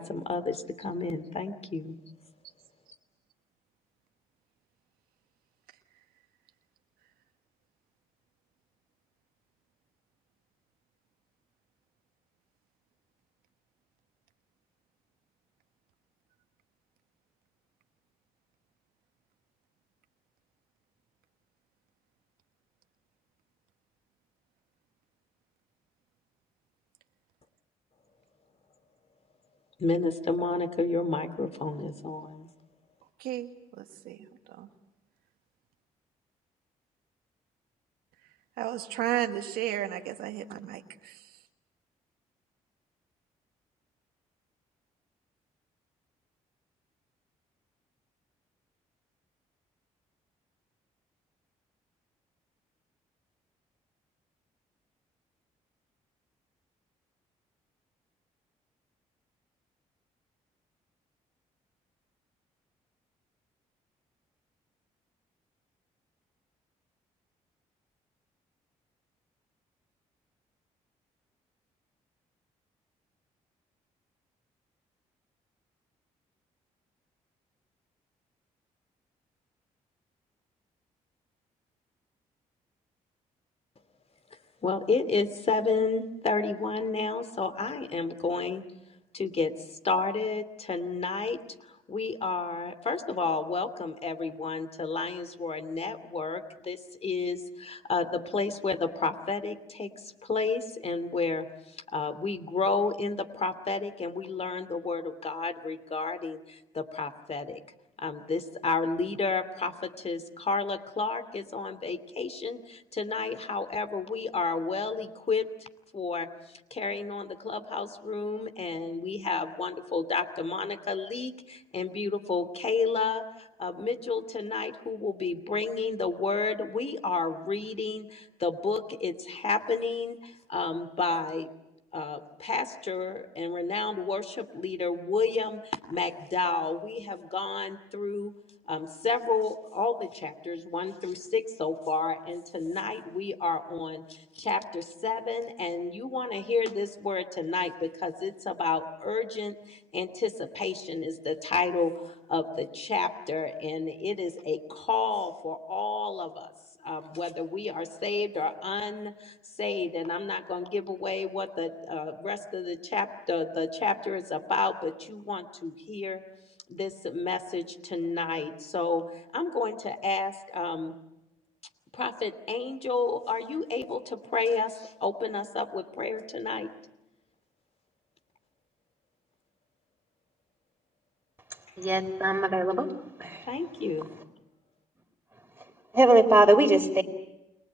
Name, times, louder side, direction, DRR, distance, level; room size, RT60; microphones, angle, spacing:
voice 1, 0.0-1.9 29.8-32.5 84.6-88.6 89.1-89.5 89.8-91.4 91.9-101.5 101.9-107.6 108.0-115.5 115.9-116.3 116.7-131.5 131.9-138.3 138.7-156.5 156.8-166.2 166.7-170.9 171.9-176.7 183.5-184.1, left 4 dB, 45° left, 11 dB, 2.7 m, -31 dB
voice 2, 33.2-34.7 38.6-41.3, right 13 dB, 85° right, 7 dB, 1.5 m, -34 dB
voice 3, 181.8-182.9 183.2-183.4 185.9-187.0, right 1 dB, 15° right, 7 dB, 4.0 m, -21 dB
29.5 x 20.5 x 9.0 m, 0.91 s
supercardioid pair, 55°, 15 cm